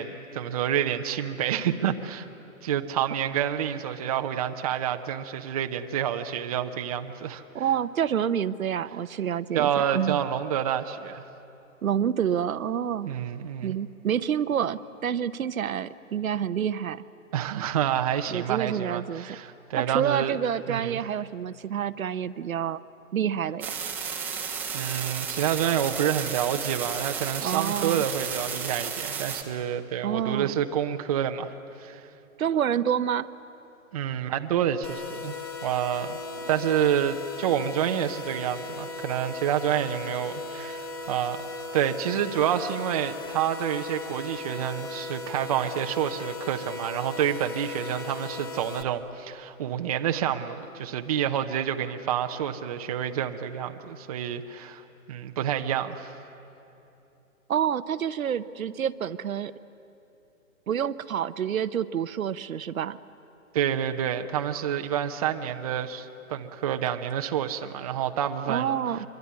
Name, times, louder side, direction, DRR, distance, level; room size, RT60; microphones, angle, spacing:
voice 1, 0.0-2.3 2.6-7.4 9.5-11.2 13.0-13.8 17.3-20.4 20.7-21.0 24.7-31.5 31.8-32.1 33.9-36.2 36.5-41.4 41.7-56.1 63.5-68.7, right 9 dB, 25° right, 7 dB, 0.8 m, -28 dB
voice 2, 7.5-10.2 11.8-13.1 13.6-17.0 18.3-19.3 19.8-22.8 23.1-23.7 27.4-28.0 30.0-30.6 32.4-33.3 57.5-59.5 60.7-63.0 68.5-69.1, right 9 dB, 70° right, 13 dB, 0.9 m, -28 dB
sound 1, 23.6-29.4, right 6 dB, 5° right, 1.1 m, -33 dB
sound 2, 34.8-48.8, left 3 dB, 15° left, 0.6 m, -37 dB
25.0 x 23.0 x 9.6 m, 2.9 s
hypercardioid pair, 155°, 42 cm